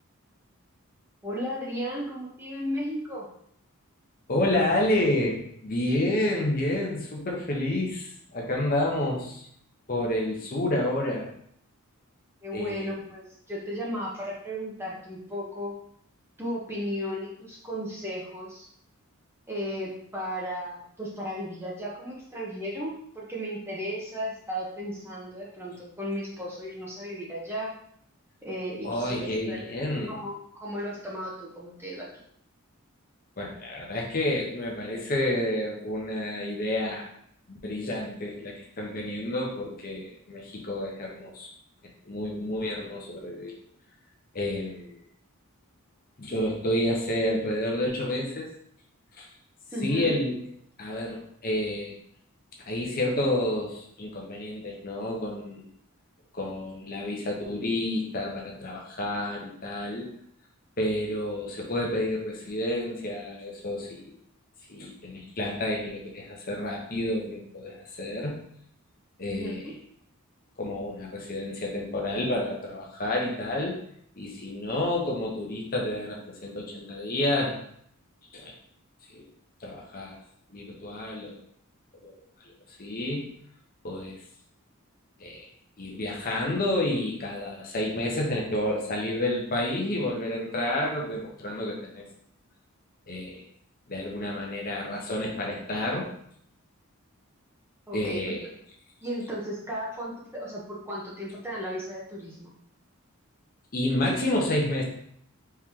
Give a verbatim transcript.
Hola Adrián, ¿cómo te va en México? Hola Ale, bien, bien, súper feliz. Acá andamos por el sur ahora. Qué bueno, Eh, pues yo te llamaba para preguntarte un poco tu opinión y tus consejos eh, para, pues para vivir allá como extranjero, porque me interesa, he estado pensando de pronto con mi esposo irnos a vivir allá eh, y ¡Ay, quisiera qué saber bien! cómo, cómo lo has tomado tú, cómo te ha ido a ti. Bueno, la verdad es que me parece una idea brillante la que están teniendo porque México es hermoso, es muy, muy hermoso para vivir. Eh, yo estoy hace alrededor de ocho meses. Sí, Ujú. el, a ver, eh, hay ciertos inconvenientes, ¿no? Con, con la visa turista para trabajar y tal, pero se puede pedir residencia, eso si, si tenés plata y lo querés hacer rápido, lo podés hacer, Ujú. eh, como una residencia temporal para trabajar y tal, y si no, como turista te dan hasta ciento ochenta días, bueno, si trabajas virtual o, o algo así, podés eh, ir viajando y cada seis meses tenés que vol- salir del país y volver a entrar, demostrando que tenés eh, de alguna manera razones para estar. Ok, Eh, perfecto. Y entonces, ¿cada cuánto, te- o sea, por cuánto tiempo te dan la visa de turismo? y máximo seis meses.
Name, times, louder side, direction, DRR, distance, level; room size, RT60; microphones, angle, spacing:
voice 1, 1.2-3.3 12.4-15.8 16.4-18.7 19.5-27.8 28.4-29.6 30.1-32.1 49.7-50.2 69.3-69.7 97.9-98.4 99.0-102.5, equal, 10° right, -5 dB, 1.0 m, -35 dB
voice 2, 4.3-9.5 9.9-11.3 12.5-13.0 28.8-30.1 33.4-37.1 37.5-41.5 42.1-43.5 44.3-45.0 46.2-48.5 49.2-49.3 49.8-50.4 50.8-52.0 52.7-55.7 56.3-60.1 60.8-64.2 64.7-68.4 69.2-69.6 70.6-73.8 74.2-77.6 78.3-78.5 79.1-79.2 79.6-80.2 80.5-81.3 82.0-82.1 82.4-82.5 82.8-83.3 83.8-84.2 85.2-85.4 85.8-92.0 93.1-93.4 93.9-96.1 97.9-98.4 103.7-104.8, left 1 dB, 40° left, -1 dB, 0.9 m, -29 dB
4.4 x 3.1 x 3.7 m, 0.67 s
head